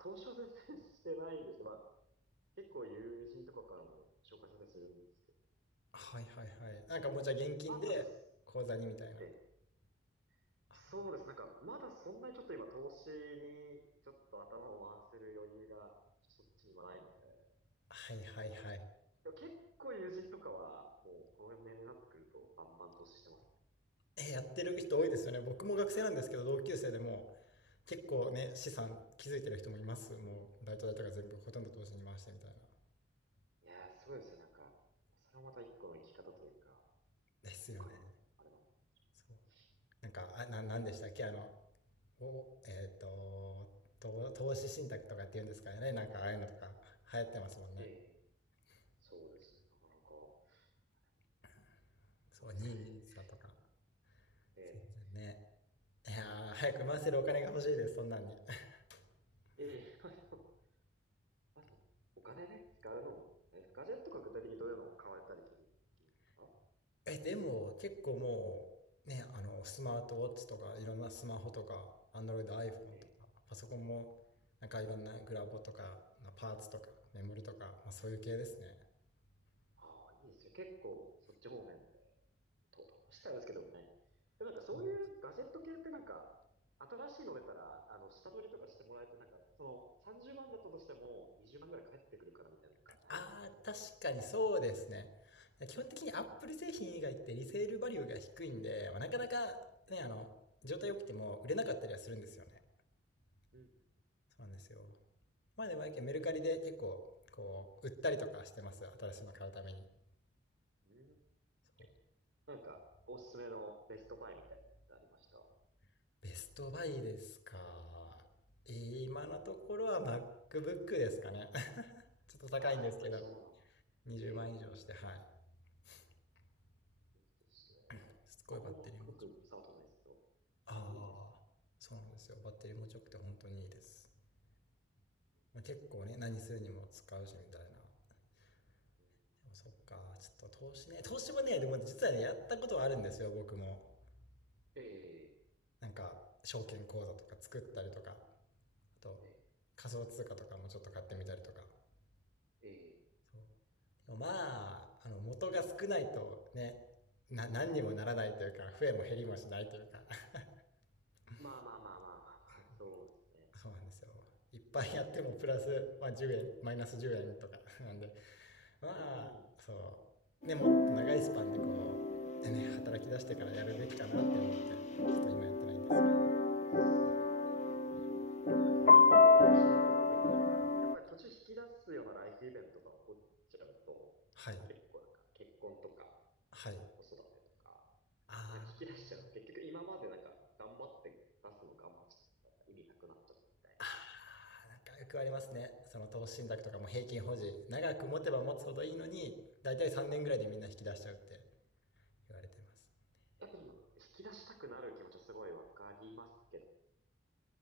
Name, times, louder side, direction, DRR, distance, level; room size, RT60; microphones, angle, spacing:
voice 1, 0.0-1.8 2.6-5.0 7.7-8.1 9.2-9.3 10.7-15.9 16.3-17.5 18.5-18.7 19.2-23.4 33.6-34.7 35.2-36.8 37.8-38.1 38.4-38.6 39.5-39.7 47.8-48.2 49.0-50.7 52.4-53.3 54.6-54.8 59.6-60.4 61.6-61.8 62.2-65.7 66.0-66.1 66.4-66.5 72.9-73.1 79.8-82.1 82.7-83.9 84.4-86.3 86.8-93.2 99.9-100.0 103.5-103.7 110.8-111.2 112.5-114.6 114.9-115.5 122.6-123.5 124.2-124.7 127.2-127.3 127.5-128.1 128.5-130.2 130.7-131.2 139.0-139.1 144.8-145.3 149.2-149.4 152.6-153.0 161.4-163.5 165.8-165.9 168.9-169.4 176.7-177.1 177.8-178.0 178.5-183.2 183.5-184.1 184.7-185.1 185.3-186.2 187.0-187.3 187.6-187.8 188.5-191.1 191.4-192.2 192.7-193.2 193.6-194.1 203.4-206.6, right 2 dB, 85° right, 7 dB, 3.4 m, -50 dB
voice 2, 5.9-8.0 8.5-9.2 10.7-10.8 17.9-18.8 24.2-27.3 27.9-32.5 37.4-37.8 40.0-41.5 42.2-43.7 44.0-47.9 51.4-51.6 52.4-53.5 55.1-55.4 56.0-59.0 67.1-68.7 69.0-73.0 73.5-74.1 74.6-76.9 77.1-78.7 93.1-99.6 99.9-100.3 100.6-102.4 104.4-104.9 105.6-107.0 107.3-109.8 116.2-118.2 118.7-123.2 124.1-125.2 125.9-126.0 127.9-128.0 128.5-128.6 130.7-131.4 131.8-134.0 135.5-137.8 139.5-139.6 139.9-143.8 145.8-148.2 149.0-149.2 149.8-151.7 153.3-153.4 154.1-156.8 157.3-160.5 161.3-161.4 163.5-164.2 164.7-169.3 169.6-170.0 170.4-172.0 172.4-174.8 175.2-175.8 184.4-184.7 186.5-186.8 188.3-188.7 193.8-199.4 199.6-201.4 202.3-202.5, left 1 dB, 70° left, 10 dB, 4.0 m, -42 dB
sound 1, 170.4-181.0, left 3 dB, 40° left, 1.0 m, -30 dB
24.5 x 24.0 x 7.9 m, 0.74 s
head